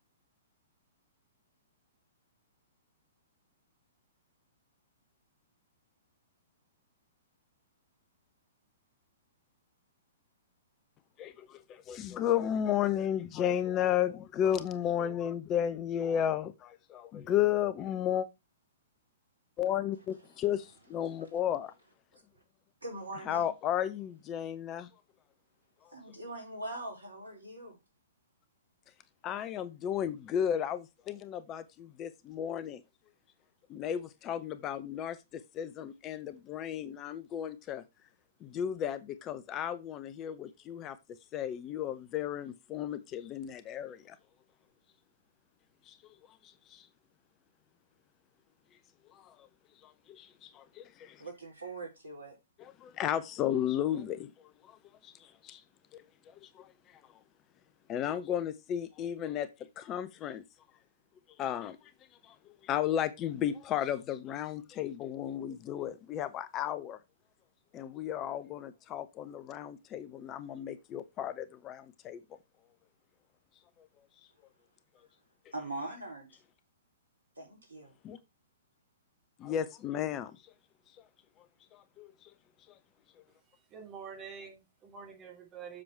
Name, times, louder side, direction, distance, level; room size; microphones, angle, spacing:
voice 1, 11.2-18.3 19.6-21.7 23.3-24.9 25.8-25.9 29.2-32.8 33.7-37.8 38.4-41.0 41.3-44.2 45.9-46.1 46.4-46.9 49.1-49.5 49.8-51.2 52.6-55.6 55.9-57.0 57.9-59.5 59.8-60.4 61.4-61.8 62.2-67.0 67.7-72.2 73.8-73.9 78.0-78.2 79.4-80.4 81.7-82.3 82.7-82.8, left 10 dB, 25° left, 0.7 m, -34 dB
voice 2, 22.8-23.5 25.9-27.8 51.2-52.4 75.5-76.3 77.4-77.9, right 2 dB, 70° right, 4.2 m, -42 dB
voice 3, 83.5-85.8, right 6 dB, 20° right, 3.0 m, -47 dB
7.5 x 7.2 x 4.5 m
figure-of-eight pair, 115°, 0 cm